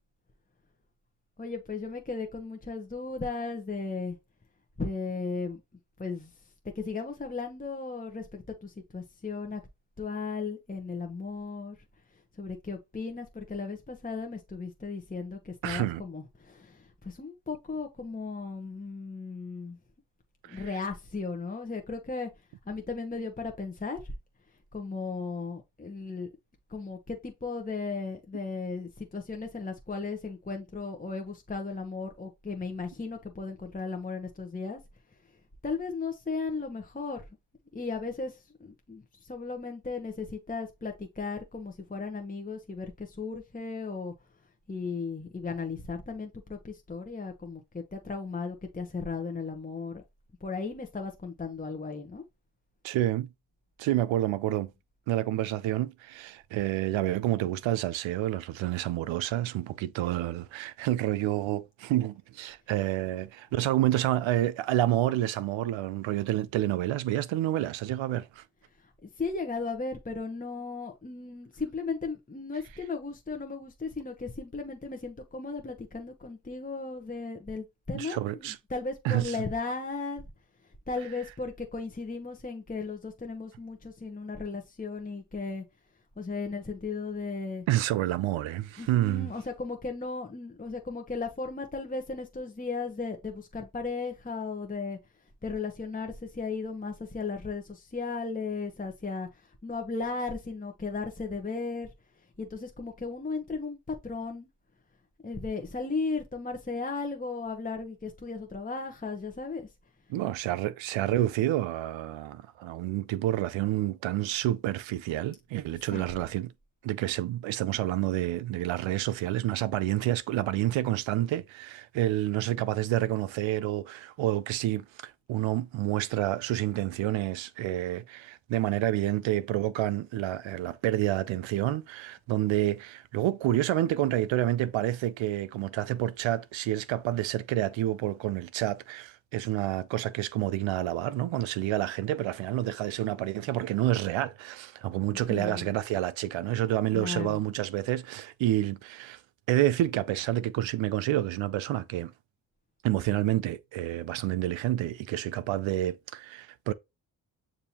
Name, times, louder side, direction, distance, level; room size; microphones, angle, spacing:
voice 1, 1.4-4.2 4.8-5.6 6.0-6.3 6.8-9.6 10.0-11.7 12.4-19.8 20.4-22.3 22.7-24.0 24.7-26.3 26.7-34.8 35.6-37.2 37.7-44.1 44.7-50.0 50.4-52.2 69.2-80.2 80.9-85.6 86.2-87.6 88.8-95.0 95.4-99.3 99.6-101.9 102.4-104.5 105.2-109.7 115.9-116.0 145.3-145.7 146.9-147.4, left 4 dB, 15° left, 0.9 m, -36 dB
voice 2, 15.6-16.0 20.5-20.7 52.8-53.3 53.8-54.7 55.1-68.4 77.9-78.6 79.0-79.4 87.7-89.3 110.1-116.5 116.8-149.2 149.5-152.1 152.8-156.7, right 14 dB, 70° right, 0.5 m, -29 dB
6.7 x 2.8 x 2.8 m
supercardioid pair, 50°, 48 cm